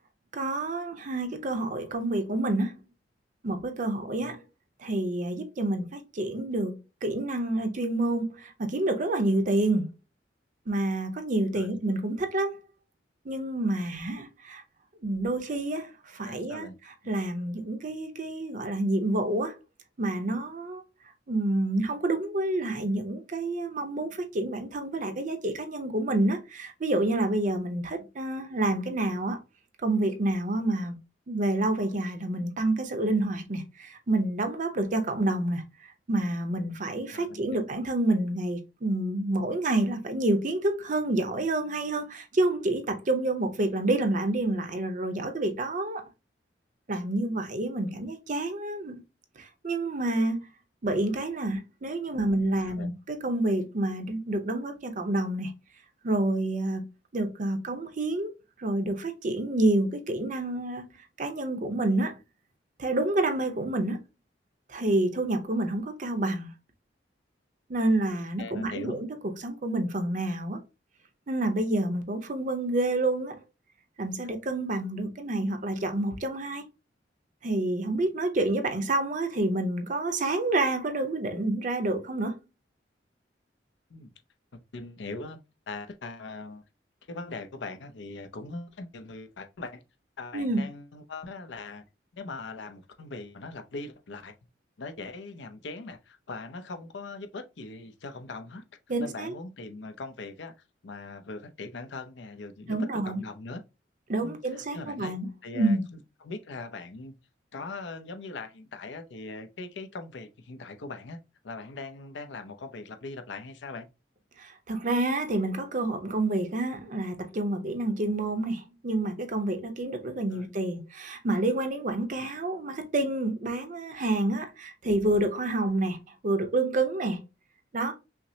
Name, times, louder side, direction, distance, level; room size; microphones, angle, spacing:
voice 1, 0.3-2.8 3.4-4.4 4.8-6.7 7.0-9.9 10.7-12.6 13.2-14.6 15.0-19.6 20.0-20.8 21.3-29.4 29.8-31.0 31.3-46.0 46.9-49.0 49.4-50.5 50.8-55.5 56.0-56.8 57.1-58.3 58.6-60.9 61.2-62.1 62.8-64.0 64.7-66.5 67.7-69.1 69.4-70.6 71.3-73.4 74.0-76.6 77.4-82.3 90.3-90.6 98.9-99.3 102.7-103.2 104.1-105.3 105.5-105.8 114.4-126.0 126.2-127.2 127.7-127.9, right 2 dB, 45° right, 0.7 m, -28 dB
voice 2, 16.2-16.8 37.1-37.6 52.1-52.2 52.6-52.9 68.4-69.0 83.9-84.1 84.7-86.6 87.1-89.8 90.2-91.8 92.1-94.4 94.8-98.6 99.0-100.5 100.8-103.6 104.2-105.1 105.4-105.8 106.2-107.1 107.5-111.2 111.4-113.9 120.3-120.5 122.2-122.3, left 3 dB, 75° left, 0.6 m, -40 dB
5.7 x 2.0 x 2.7 m
head